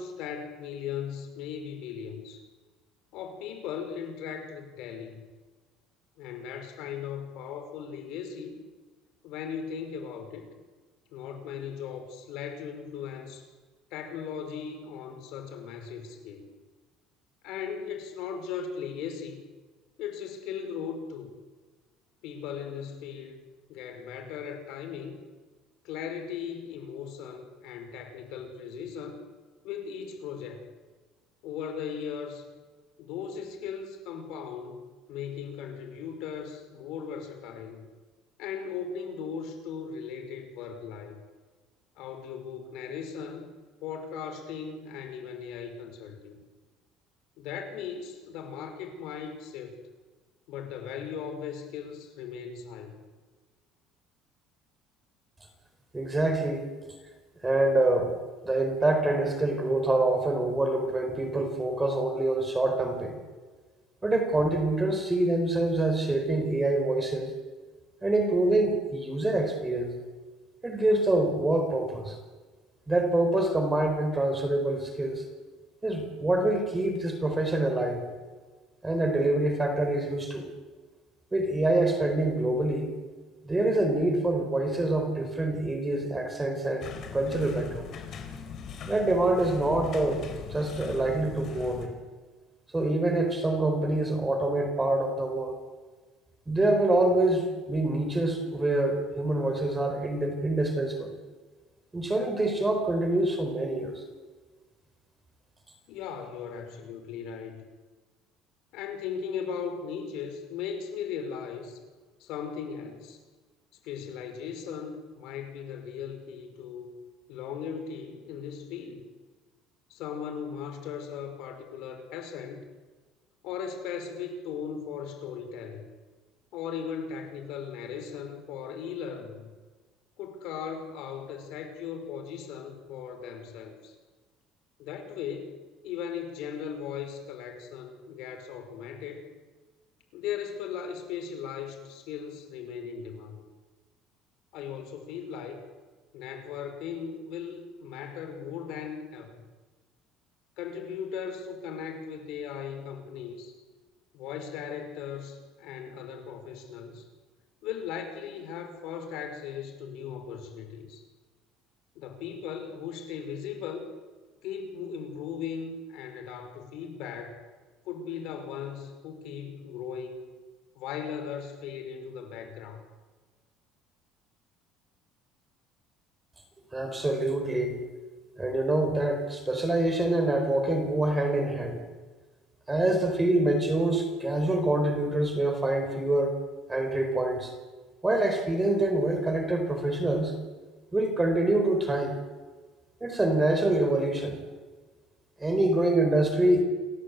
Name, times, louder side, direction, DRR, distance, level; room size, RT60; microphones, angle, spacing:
voice 1, 0.0-2.4 3.1-5.2 6.2-8.6 9.2-10.5 11.1-13.5 13.9-16.5 17.4-19.4 20.0-21.3 22.2-23.4 23.7-25.2 25.8-29.2 29.6-30.6 31.4-32.5 33.0-34.8 35.1-37.9 38.4-41.2 42.0-43.5 43.8-46.4 47.4-49.8 50.5-53.0 105.9-107.6 108.7-111.8 112.2-113.2 113.8-116.9 117.3-119.1 119.9-122.7 123.4-125.9 126.5-129.5 130.2-134.0 134.8-135.6 135.8-139.3 140.1-143.4 144.5-145.6 146.1-149.3 150.6-153.5 154.1-157.1 157.6-161.0 161.9-163.9 164.4-167.5 167.9-170.3 170.7-172.8, left 7 dB, 65° left, 6 dB, 5.7 m, -38 dB
voice 2, 55.9-56.7 57.4-58.1 58.4-63.2 64.0-67.3 68.0-70.0 70.6-72.1 72.9-75.2 75.8-78.1 78.8-80.5 81.3-82.9 83.4-87.9 88.8-90.2 90.5-91.9 92.7-95.5 96.5-101.1 101.9-104.0 176.7-177.8 178.4-181.8 182.7-186.3 186.7-187.5 188.0-190.4 190.9-192.1 193.0-194.4 195.4-196.6, right 2 dB, 10° right, 6 dB, 4.6 m, -26 dB
sound 1, 86.8-91.9, left 6 dB, 40° left, 4.3 m, -41 dB
28.5 x 22.5 x 8.4 m, 1.4 s
cardioid pair, 170°, 0 cm